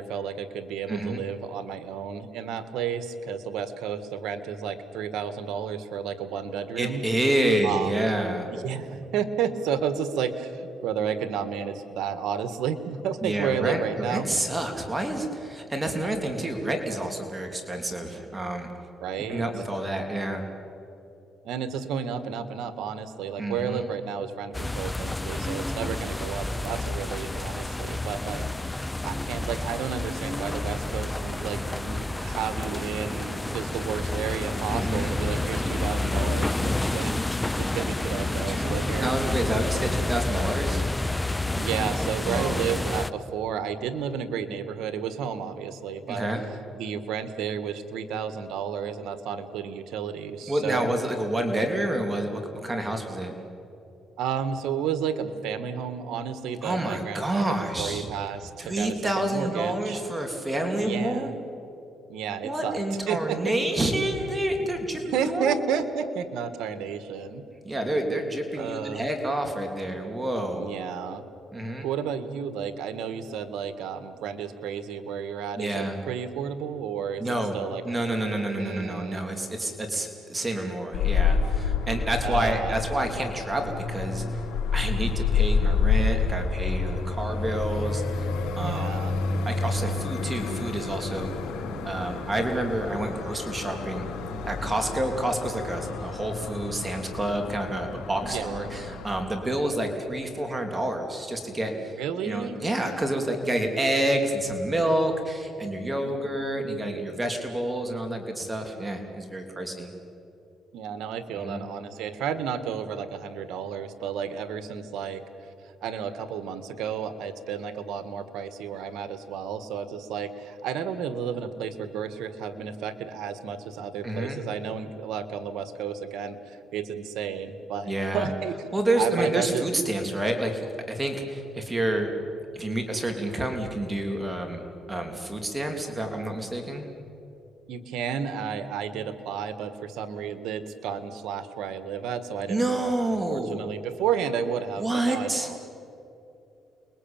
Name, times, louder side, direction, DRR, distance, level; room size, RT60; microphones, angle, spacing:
voice 1, 0.0-7.0 7.6-7.9 8.5-14.3 19.0-19.4 21.4-28.4 28.8-37.2 37.6-39.1 41.5-46.3 46.7-51.0 54.2-60.0 60.8-61.3 62.1-62.8 63.1-63.4 65.0-67.4 68.5-69.0 70.6-71.2 71.8-77.8 78.5-79.3 82.2-82.7 88.6-89.1 98.2-98.7 102.0-102.6 106.0-106.3 110.7-115.2 115.8-128.7 129.0-129.7 137.7-145.6, right 7 dB, 85° right, 11 dB, 1.7 m, -32 dB
voice 2, 0.9-1.2 6.8-8.5 13.2-13.8 14.1-18.7 19.3-20.5 23.4-23.9 34.7-35.1 38.5-40.8 42.3-42.7 46.1-46.4 50.5-53.3 56.6-58.1 58.6-61.3 62.4-65.5 67.6-70.7 71.5-71.9 75.6-76.0 77.2-77.6 77.8-84.4 84.7-88.3 88.5-89.0 89.5-91.3 91.8-94.0 94.5-101.9 102.2-109.9 111.3-111.6 124.0-124.4 127.9-128.3 128.7-132.1 132.5-136.9 142.5-143.6 144.8-145.5, right 1 dB, 20° right, 4 dB, 3.2 m, -28 dB
sound 1, 24.5-43.1, left 2 dB, 10° left, 0.8 m, -29 dB
sound 2, 80.9-99.1, left 5 dB, 90° left, 3.8 m, -29 dB
29.5 x 22.0 x 9.0 m, 2.8 s
cardioid pair, 90°, 0 cm